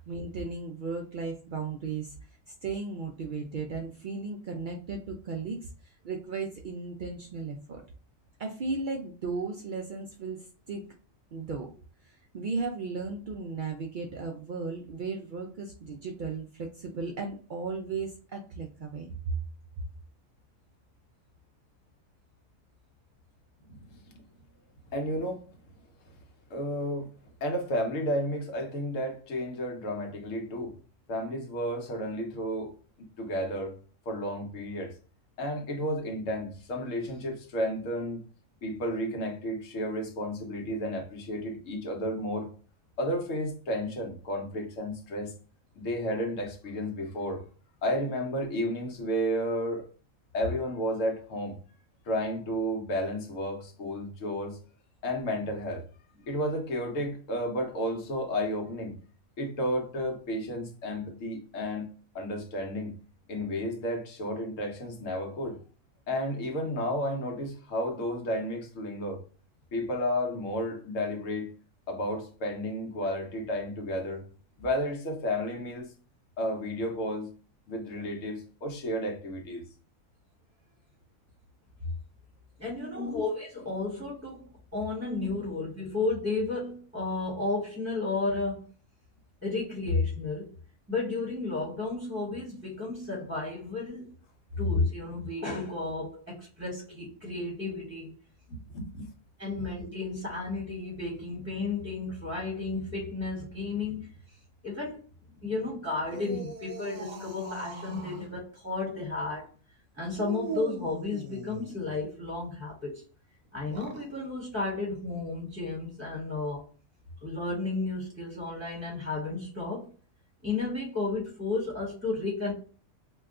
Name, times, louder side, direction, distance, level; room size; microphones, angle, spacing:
voice 1, 0.1-2.1 2.5-7.8 8.4-10.9 11.3-11.7 12.0-19.3, right 4 dB, 80° right, 0.4 m, -35 dB
voice 2, 23.7-24.0 24.9-25.4 26.5-27.1 27.4-30.8 31.1-32.7 33.2-33.8 34.1-34.9 35.4-38.2 38.6-42.5 43.0-45.3 45.8-47.4 47.8-49.9 50.3-51.6 52.0-54.6 55.0-55.8 56.3-59.0 59.4-61.9 62.1-63.0 63.3-65.6 66.1-69.2 69.7-71.5 71.9-74.3 74.6-75.9 76.4-77.3 77.7-79.6 82.9-83.2 98.5-99.1, equal, 70° left, 1.2 m, -32 dB
voice 3, 82.6-88.7 89.4-90.5 90.9-94.1 94.6-98.1 99.4-104.1 104.6-105.0 105.4-109.5 109.9-113.0 113.5-116.6 117.2-119.9 120.4-122.5, left 3 dB, 10° right, 0.9 m, -33 dB
sound 1, 106.0-108.3 110.2-112.0 113.6-114.1, right 3 dB, 45° right, 0.8 m, -40 dB
2.7 x 2.3 x 3.5 m
omnidirectional pair, 1.4 m